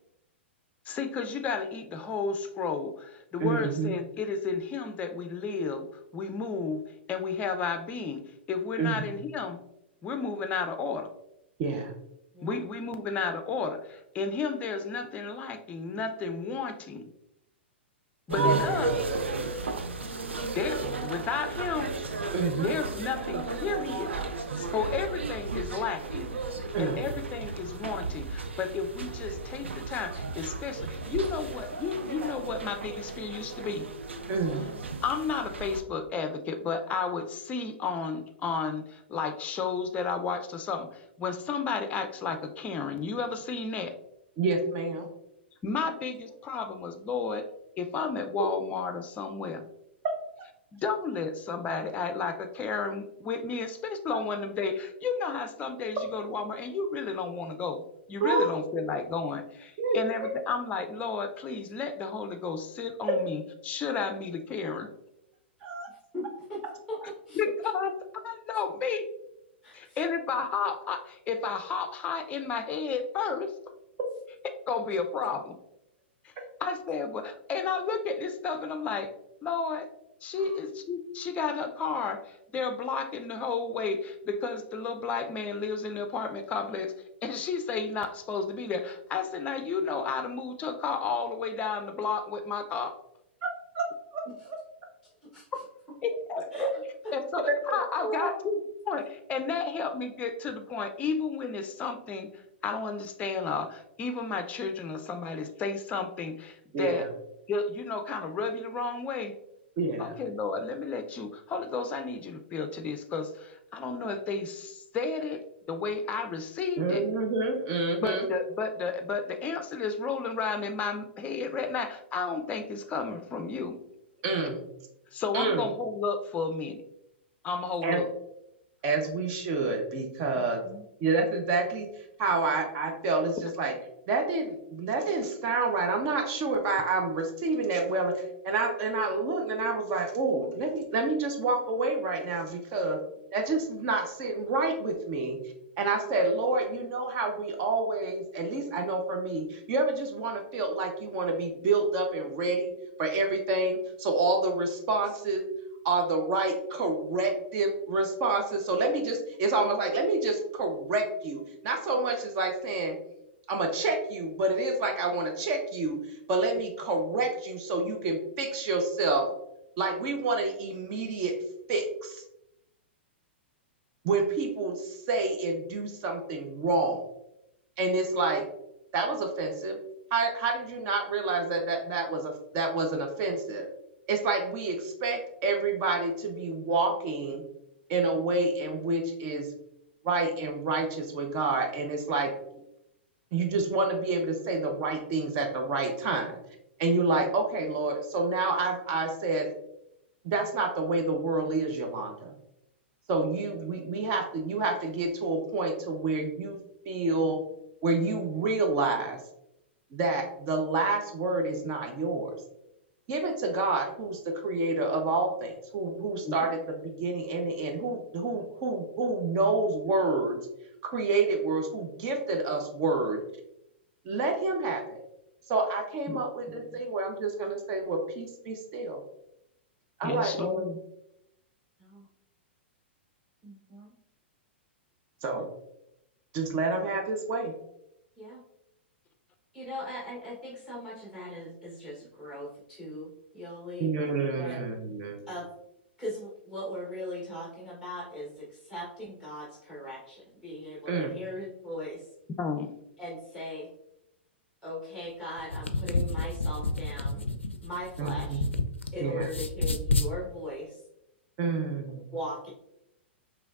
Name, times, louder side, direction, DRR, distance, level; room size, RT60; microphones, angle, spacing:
voice 1, 0.9-5.9 6.1-6.8 7.1-9.6 10.0-11.1 12.4-17.1 18.3-18.9 20.5-22.0 22.6-24.2 24.6-26.3 26.8-33.9 35.0-43.9 45.6-47.5 47.8-49.6 50.7-57.8 58.1-64.9 67.3-69.1 69.7-73.5 74.7-75.6 76.2-76.3 76.6-79.1 79.4-79.9 80.2-86.9 87.2-93.0 95.5-95.6 96.0-96.7 97.1-107.1 107.5-109.3 110.0-115.4 115.7-117.0 118.0-123.8 125.1-126.8 127.4-128.1 216.2-216.5 226.1-226.8 230.0-230.8 252.4-252.7, left 5 dB, 25° left, 7 dB, 0.5 m, -32 dB
voice 2, 3.4-3.9 8.8-9.1 11.6-11.9 18.4-18.7 22.3-22.7 26.7-27.0 34.3-34.6 44.4-45.1 48.4-48.5 50.0-50.1 58.2-58.8 59.8-60.3 65.6-65.9 66.6-66.7 80.4-80.5 93.4-93.9 94.1-94.6 97.4-97.8 106.7-107.1 109.8-110.1 116.8-118.3 124.2-124.6 125.3-125.6 127.8-128.0 128.8-130.6 131.0-131.9 132.2-133.7 134.1-143.0 143.3-145.4 145.8-152.7 153.0-155.4 155.8-163.0 163.5-169.3 169.8-171.3 171.7-172.2 174.0-177.1 177.8-178.5 178.9-179.8 180.1-183.7 184.1-187.4 187.9-189.5 190.0-192.3 193.3-196.4 196.8-199.5 200.2-202.3 203.1-206.6 206.9-207.4 207.8-209.2 209.9-212.3 213.1-220.4 220.9-223.2 224.0-225.0 225.5-229.0 230.0-230.6 235.2-235.5 236.3-237.5 243.8-245.2 250.9-251.1 258.0-258.4 259.0-259.3 261.4-262.1, right 3 dB, 40° right, 4 dB, 0.7 m, -28 dB
sound 1, 18.3-35.8, right 3 dB, 80° right, 0.4 m, -34 dB
voice 3, 65.9-66.6 66.9-67.0 67.3-67.4 69.6-70.0 94.2-94.3 95.3-95.4 96.5-96.8 98.0-98.4 130.4-130.8 231.8-232.1 233.4-233.9 235.3-235.5 238.2-238.4 239.5-243.9 244.3-244.6 245.3-245.5 246.0-252.0 253.0-253.7 254.6-257.3 257.6-258.4 258.9-260.8 262.1-262.5, equal, 5° right, -5 dB, 1.1 m, -38 dB
sound 2, 255.4-258.9 259.2-260.1, left 3 dB, 90° left, 0.3 m, -29 dB
5.0 x 3.0 x 2.4 m, 0.82 s
figure-of-eight pair, 105°, 6 cm